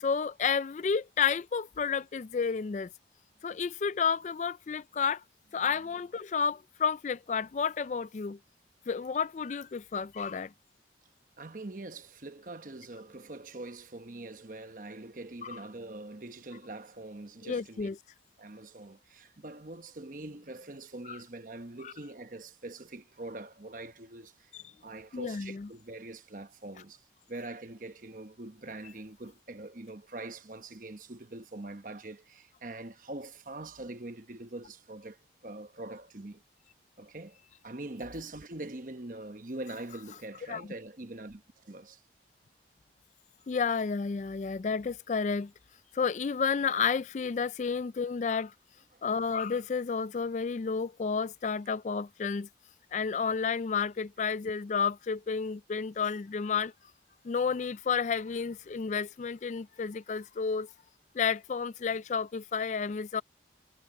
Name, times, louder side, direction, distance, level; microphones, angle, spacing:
voice 1, 0.0-2.9 3.4-5.2 5.5-8.4 8.9-10.5 15.4-15.6 17.4-18.0 21.1-21.2 21.8-21.9 24.5-24.6 25.1-25.7 40.5-40.6 43.5-45.5 45.9-48.5 49.0-52.5 52.9-56.7 57.2-60.7 61.1-63.2, left 6 dB, 40° left, 0.3 m, -31 dB
voice 2, 11.4-17.9 18.4-24.5 24.8-36.4 37.0-37.4 37.6-42.0 48.9-49.0, right 2 dB, 45° right, 1.1 m, -43 dB
head